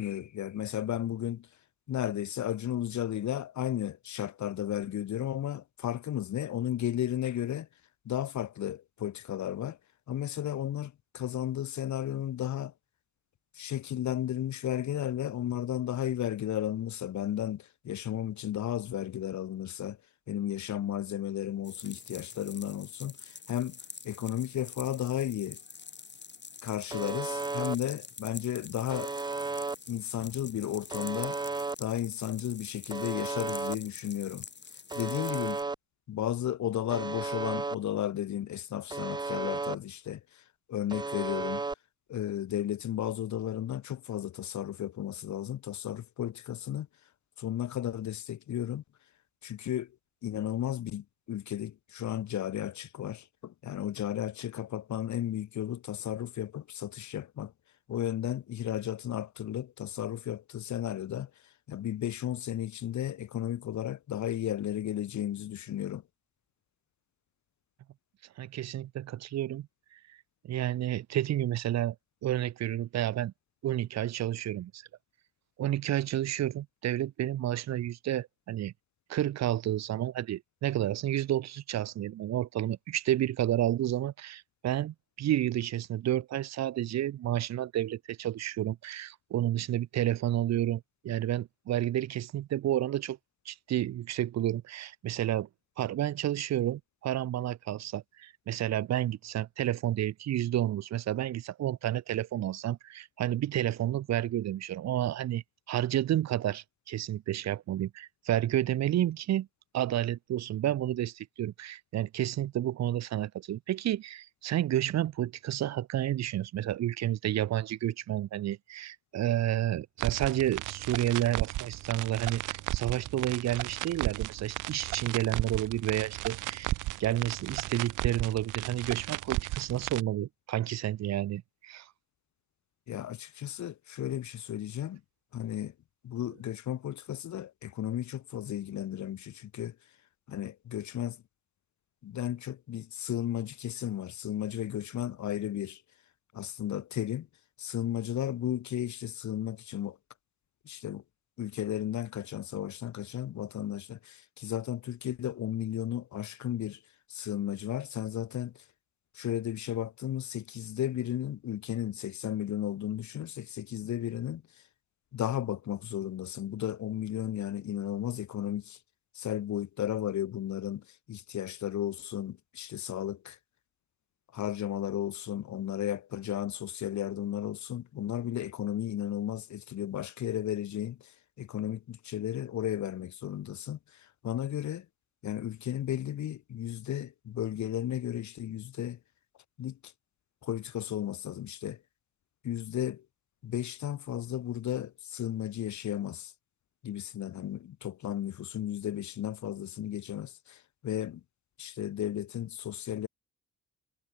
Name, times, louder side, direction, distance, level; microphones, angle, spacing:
voice 1, 0.0-1.5 1.9-7.7 8.0-9.8 10.1-12.7 13.5-20.0 20.3-23.8 24.0-25.6 26.6-29.1 29.9-31.4 31.8-34.4 34.9-35.6 36.1-41.6 42.1-46.9 47.4-48.8 49.4-49.9 50.2-57.5 57.9-66.0 132.9-135.0 135.3-135.7 136.0-139.7 140.3-141.2 142.0-145.8 146.3-147.3 147.6-150.0 150.6-151.0 151.4-156.8 157.1-158.6 159.1-164.4 165.1-168.8 169.1-173.4 174.3-184.9 185.2-189.0 189.6-189.9 190.4-191.8 192.4-193.0 193.4-196.3 196.8-201.2 201.6-203.1, left 11 dB, 70° left, 3.2 m, -34 dB
sound 1, 21.6-35.6, left 5 dB, 35° left, 3.4 m, -47 dB
Alarm, 26.9-27.8 28.9-29.8 30.9-31.8 32.9-33.8 34.9-35.8 36.9-37.8 38.9-39.8 40.9-41.7, right 3 dB, 15° right, 0.6 m, -34 dB
voice 2, 68.4-69.7 69.9-70.0 70.4-71.9 72.2-73.3 73.6-74.8 75.6-78.7 79.1-93.2 93.5-95.5 95.8-109.5 109.7-126.7 127.0-131.9, right 12 dB, 60° right, 0.8 m, -30 dB
sound 2, 120.0-130.0, right 17 dB, 90° right, 1.1 m, -35 dB
cardioid pair, 90°, 30 cm